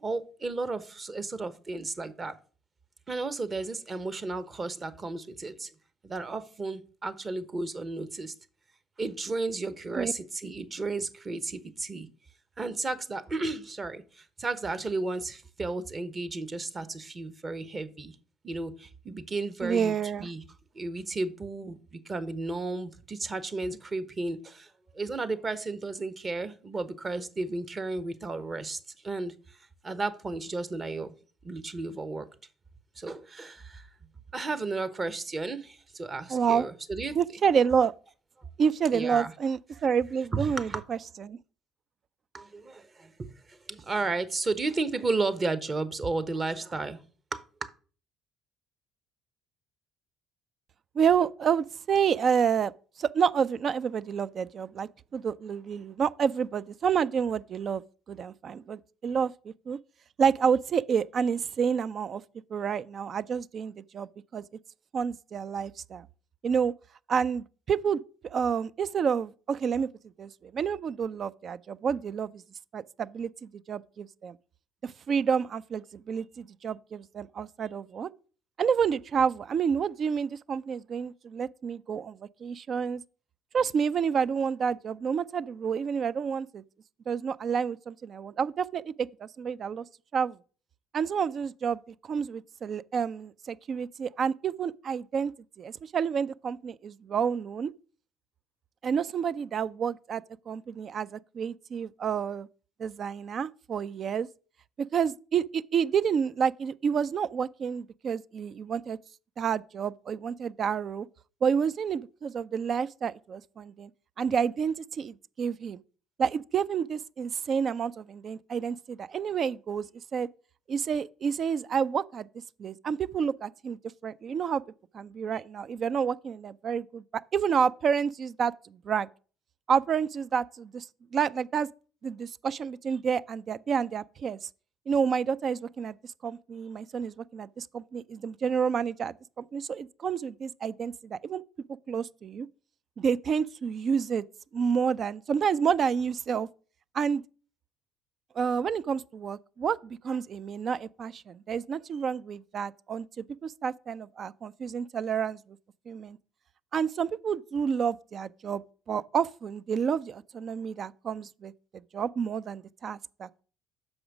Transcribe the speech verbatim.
or a lot of a sort of things like that. And also, there's this emotional cost that comes with it that often actually goes unnoticed. It drains your Yeah. curiosity, it drains creativity, and tasks that, sorry, tasks that actually once felt engaging just start to feel very heavy. You know, you begin very to Yeah. be irritable, you can be numb, detachment creeping. It's not that the person doesn't care, but because they've been caring without rest. And at that point, you just know that you're literally overworked. So I have another question to ask Wow. you. So do you You've think, shared a lot. You've shared a lot. yeah. And sorry, please go on with the question. All right. So do you think people love their jobs or the lifestyle? Well, I would say, uh, so not every, not everybody love their job. Like people don't really, not everybody. Some are doing what they love, good and fine. But a lot of people, like I would say, a, an insane amount of people right now are just doing the job because it funds their lifestyle. You know, and people, um, instead of okay, let me put it this way: many people don't love their job. What they love is the spa- stability the job gives them, the freedom and flexibility the job gives them outside of work, and even the travel. I mean, what do you mean this company is going to let me go on vacations? Trust me, even if I don't want that job, no matter the role, even if I don't want it, it does not align with something I want, I would definitely take it as somebody that loves to travel. And some of those jobs, it comes with sele- um, security and even identity, especially when the company is well known. I know somebody that worked at a company as a creative uh, designer for years because it, it, it didn't like it, it was not working because he, he wanted that job or he wanted that role, but it was in it because of the lifestyle it was funding and the identity it gave him. Like it gave him this insane amount of ident- identity that anywhere he goes, he said, he say he says, I work at this place and people look at him differently. You know how people can be right now. If you're not working in a very good but even our parents use that to brag. Our parents use that to dis- like, like that's the discussion between their and their they and their peers. You know, my daughter is working at this company, my son is working at this company, is the general manager at this company. So it comes with this identity that even people close to you, they tend to use it more than sometimes more than yourself. And uh, when it comes to work, work becomes a mean, not a passion. There is nothing wrong with that until people start kind of uh, confusing tolerance with fulfillment. And some people do love their job, but often they love the autonomy that comes with the job more than the task that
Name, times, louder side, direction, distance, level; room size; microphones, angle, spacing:
voice 1, 0.0-2.3 3.1-5.7 6.0-8.3 9.0-12.1 12.6-18.1 18.4-20.4 20.7-29.3 29.8-31.1 31.4-32.3 33.0-33.9 34.3-37.2 38.4-38.5 38.9-39.3 40.3-40.8 42.3-47.0 47.3-47.7, right 3 dB, 30° right, 0.9 m, -33 dB
voice 2, 19.6-20.3 36.3-36.7 37.1-37.9 38.6-41.4 51.0-52.7 53.0-59.8 60.2-62.2 62.5-64.4 64.9-66.0 66.4-66.7 67.1-69.9 70.2-72.4 72.7-74.4 74.8-78.1 78.6-83.0 83.5-86.6 87.1-89.8 90.1-90.4 90.9-95.3 95.6-97.7 98.8-102.5 102.8-104.3 104.9-109.0 109.4-111.1 111.4-113.9 114.2-115.8 116.2-119.9 120.1-120.3 120.7-122.3 122.6-124.6 124.9-129.1 129.7-130.9 131.1-131.7 132.0-134.5 134.9-136.0 136.2-141.4 141.9-142.5 143.0-144.2 144.5-146.5 146.9-147.2 148.4-155.4 155.9-156.2 156.7-163.4, right 7 dB, 45° right, 0.4 m, -29 dB
6.3 x 4.9 x 6.0 m
hypercardioid pair, 55°, 0 cm